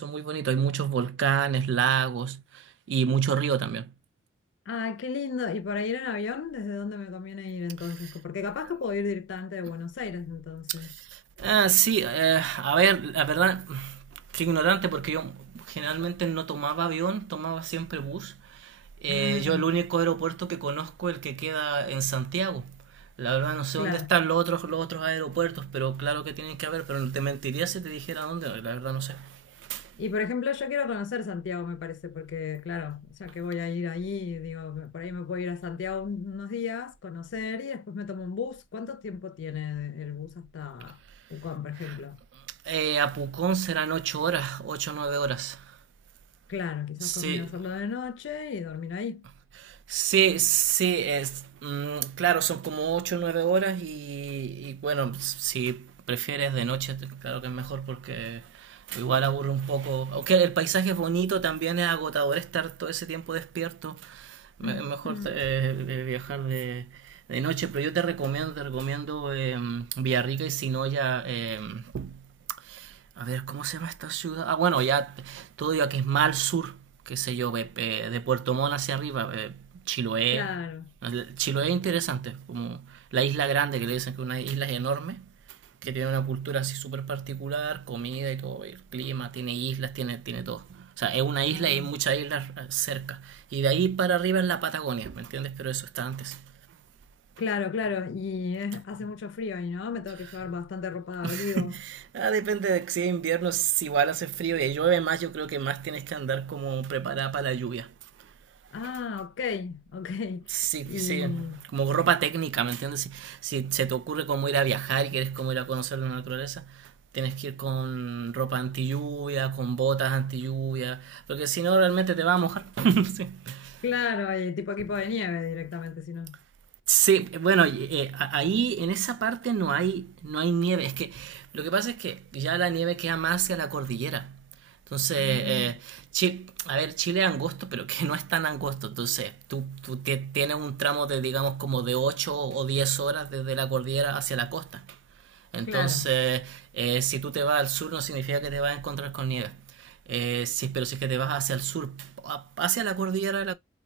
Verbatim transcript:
muy bonito, hay muchos volcanes, lagos y mucho río también. Ah, qué lindo. ¿Y para ir en avión, desde dónde me conviene ir entonces? Porque capaz que puedo ir directamente de Buenos Aires entonces. Ah, sí, eh, a ver, la verdad, qué ignorante porque yo generalmente no tomaba avión, tomaba siempre bus. Eh, yo el Mm, único aeropuerto que conozco es el que queda en Santiago. La verdad no sé dónde claro. están los otros, los otros aeropuertos, pero claro que tienen que haber, pero no te mentiría si te dijera dónde, la verdad no sé. Y por ejemplo, yo quiero conocer Santiago, me parece, porque claro, ya que voy a ir allí, digo, me- por ahí me puedo ir a Santiago un- unos días, conocer y después me tomo un bus. ¿Cuánto tiempo tiene el bus hasta Pucón, por ejemplo? Eh, a Pucón serán ocho horas, ocho o nueve horas. Claro, quizás conviene Sí, hacerlo de noche y dormir ahí. sí, sí, es, mm, claro, son como ocho o nueve horas y, y bueno, si prefieres de noche, te- claro que es mejor porque igual aburre un poco. Aunque el paisaje es bonito, también es agotador estar todo ese tiempo despierto. Me- Es mejor Mm. eh, de viajar de, de noche, pero yo te recomiendo, te recomiendo eh, Villarrica y Sinoya. eh, a ver, ¿cómo se llama esta ciudad? Ah, bueno, ya todo ya que es más al sur, qué sé yo, eh, eh, de Puerto Montt hacia arriba, eh, Chiloé. Claro. Chiloé es interesante, como la isla grande que le dicen que es una isla enorme, que tiene una cultura así súper particular, comida y todo, el clima, tiene islas, tiene, tiene todo. O sea, es una isla y hay Ah, muchas islas eh, cerca. Y de ahí para arriba es la Patagonia, ¿me entiendes? Pero eso está antes. claro, claro. Y es- hace mucho frío ahí, ¿no? Me tengo que llevar bastante ropa de abrigo. Ah, depende de si es invierno, si igual hace frío y llueve más, yo creo que más tienes que andar como preparada para la lluvia. Ah, ok, ok. Sí, sí, Y como ropa técnica, ¿me entiendes? Si, si se te ocurre cómo ir a viajar y quieres como ir a conocer la naturaleza, tienes que ir con ropa anti lluvia, con botas anti lluvia, porque si no realmente te va a mojar. Sí. claro, hay tipo equipo de nieve directamente, si no. Sí, bueno, y, eh, a- ahí en esa parte no hay, no hay nieve. Es que lo que pasa es que ya la nieve queda más hacia la cordillera. Entonces, Mm, eh, Chi- a ver, Chile es angosto, pero que no es tan angosto. Entonces, tú, tú te- tienes un tramo de, digamos, como de ocho o diez horas desde la cordillera hacia la costa. claro. Entonces, eh, si tú te vas al sur no significa que te vas a encontrar con nieve. Eh, sí, pero si es que te vas hacia el sur, a- hacia la cordillera de la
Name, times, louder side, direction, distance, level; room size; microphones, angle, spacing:
voice 1, 0.0-3.9 8.0-8.1 10.8-29.9 41.8-42.0 42.6-45.8 47.0-47.5 49.6-72.3 72.6-80.6 81.0-85.3 85.8-96.5 101.2-108.3 110.5-123.8 126.9-145.0 145.5-153.5, right 7 dB, 70° right, 0.3 m, -28 dB
voice 2, 4.7-11.0 19.1-19.7 23.8-24.1 30.0-41.0 41.3-42.2 46.5-49.3 64.6-65.4 80.3-80.9 91.5-91.9 97.4-101.8 108.7-111.6 123.8-126.4 135.2-135.8 145.6-146.1, left 5 dB, 75° left, 0.4 m, -33 dB
2.9 x 2.2 x 4.1 m
head